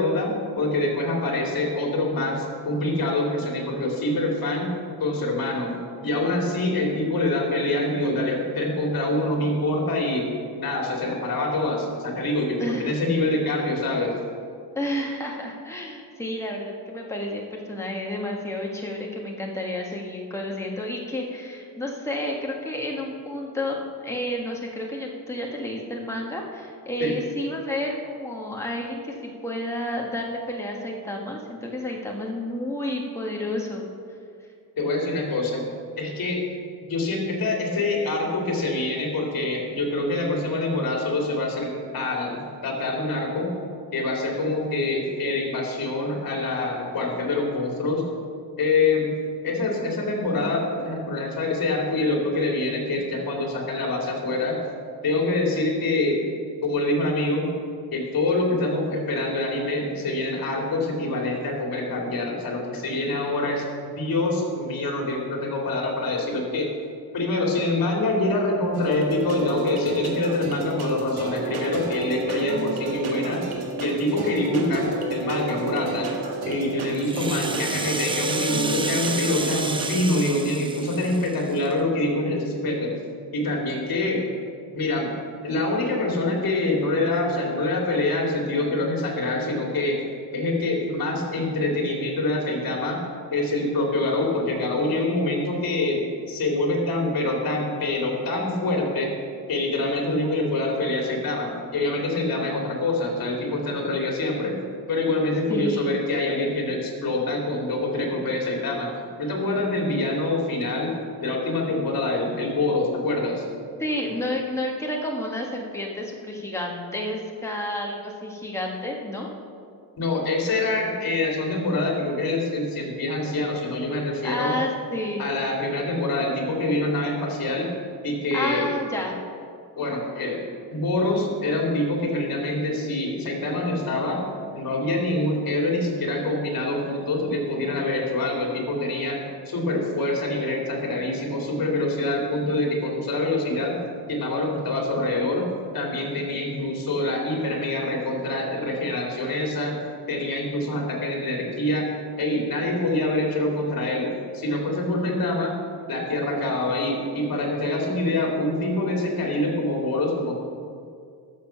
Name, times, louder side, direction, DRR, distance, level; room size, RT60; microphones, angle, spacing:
voice 1, 0.0-4.7 5.0-5.7 6.0-10.3 10.6-14.1 27.0-27.2 34.8-35.7 36.0-36.4 36.9-43.5 43.9-48.0 48.6-49.1 49.4-54.6 55.0-56.2 56.6-57.5 57.9-66.7 67.1-73.4 73.8-76.1 76.5-82.9 83.3-84.2 84.7-85.1 85.4-90.0 90.3-93.0 93.3-99.1 99.5-104.5 104.9-108.9 109.2-110.9 111.2-113.4 120.0-124.5 125.2-127.7 128.0-128.7 129.8-130.4 130.7-134.2 134.5-139.2 139.4-143.8 144.1-145.5 145.7-149.8 150.1-151.9 152.2-155.5 155.9-160.4, left 2 dB, 60° left, 0 dB, 2.7 m, -25 dB
voice 2, 12.6-13.0 14.7-33.9 105.5-106.0 113.8-119.3 124.2-125.4 128.3-129.2, left 1 dB, 5° left, -1 dB, 1.4 m, -30 dB
sound 1, 68.7-80.0, right 2 dB, 70° right, 1.8 m, -31 dB
Rattle (instrument), 76.9-81.7, right 3 dB, 15° right, 0.5 m, -31 dB
13.0 x 7.0 x 5.7 m, 2.3 s
cardioid pair, 135°, 40 cm